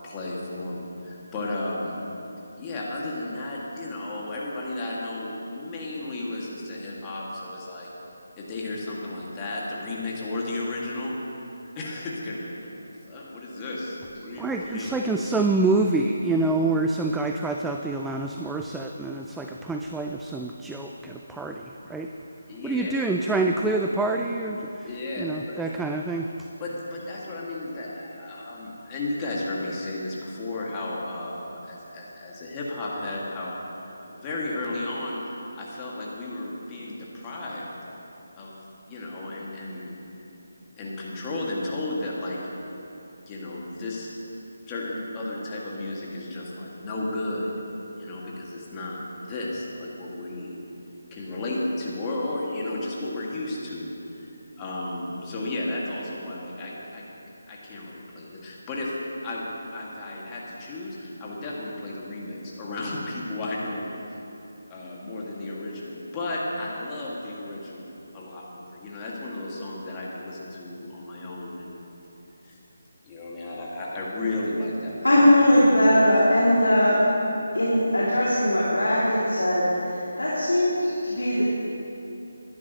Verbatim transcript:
play for him. But uh, yeah, other than that, you know, everybody that I know mainly listens to hip hop, so it's like if they hear something like that, the remix or the original, it's gonna be like, what is this? Right, it's like in some movie, you know, where some guy trots out the Alanis Morissette and then it's like a punchline of some joke at a party, right? Yeah. What are you doing? Trying to clear the party, or yeah, you know, that kind of thing. But but that's what I mean. That um, and you guys heard me say this before. How uh, as, as, as a hip hop head, how very early on I felt like we were being deprived of, you know, and and and controlled and told that, like, you know, this certain other type of music is just like no good, you know, because it's not this, like what we can relate to, or, or you know, just what we're used to. Um, so yeah, that's also why like, I, I I can't really play this. But if I if I had to choose, I would definitely play the remix around people I know uh, more than the original. But I love the original a lot more. You know, that's one of those songs that I can listen to on my own. And, you know what I mean? I, I, I really like that. I really love it. And uh, in addressing what Bracken said, that seems to be the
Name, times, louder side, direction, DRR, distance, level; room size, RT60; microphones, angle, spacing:
voice 1, 0.0-2.0 2.6-7.9 8.4-11.1 11.8-12.5 13.1-15.0 22.5-22.9 23.4-23.6 24.8-25.8 26.6-33.6 34.0-37.7 38.3-39.9 40.8-42.4 43.3-44.1 44.7-47.5 48.0-50.5 51.1-54.3 54.6-57.0 57.5-58.9 59.2-64.2 64.7-71.9 72.4-72.6 73.0-75.0, left 2 dB, 20° left, -5 dB, 2.1 m, -33 dB
voice 2, 14.4-21.6 21.9-22.1 22.6-24.6 25.2-26.3, right 2 dB, 5° right, 2 dB, 0.3 m, -26 dB
voice 3, 75.0-77.0 77.5-79.7 80.2-81.4, left 1 dB, 80° left, -8 dB, 2.7 m, -20 dB
20.5 x 10.5 x 3.1 m, 2.9 s
figure-of-eight pair, 155°, 0 cm